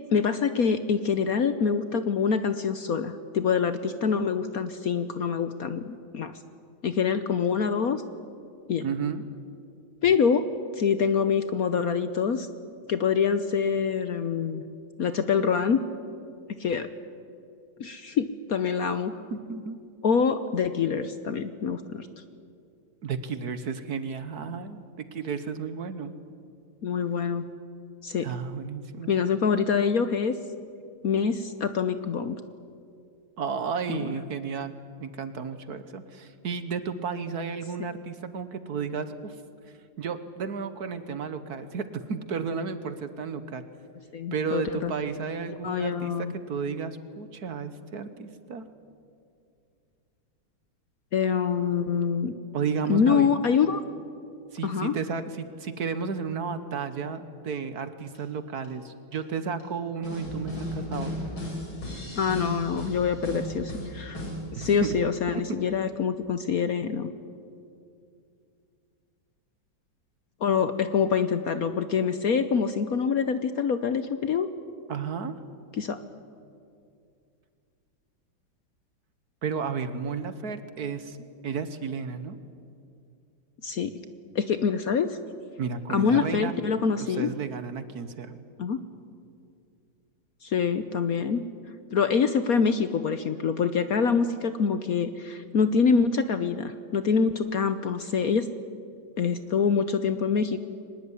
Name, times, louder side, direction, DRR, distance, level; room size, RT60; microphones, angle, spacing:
voice 1, 0.1-6.3 6.8-8.0 8.7-8.9 10.0-10.5 10.7-12.5 12.9-14.6 15.0-15.8 16.6-16.9 17.8-19.1 20.0-22.1 26.8-27.5 28.0-28.3 29.1-30.3 31.0-32.4 33.9-34.1 37.8-37.9 44.1-44.9 45.6-46.3 51.1-52.3 52.9-53.8 54.6-54.9 62.2-64.2 64.5-67.1 70.4-74.5 75.7-76.0 83.6-83.9 84.3-85.2 85.9-87.3 88.6-88.8 90.4-91.4 91.9-98.5 99.2-100.6, left 6 dB, 55° left, 11 dB, 1.1 m, -25 dB
voice 2, 8.8-9.2 19.3-19.8 23.0-26.1 28.2-29.1 33.4-34.7 35.0-39.4 40.0-43.6 44.3-48.6 52.5-53.3 54.5-61.1 64.8-64.9 65.3-65.4 74.9-75.4 79.4-81.2 81.4-82.4 85.6-86.5 87.0-88.3, right 6 dB, 55° right, 11 dB, 1.5 m, -33 dB
sound 1, 58.1-58.2 58.6-58.7 59.1-59.2 59.6-59.7 60.0-64.9, equal, 85° left, 6.5 m, -35 dB
24.0 x 19.5 x 9.6 m, 2.5 s
omnidirectional pair, 2.2 m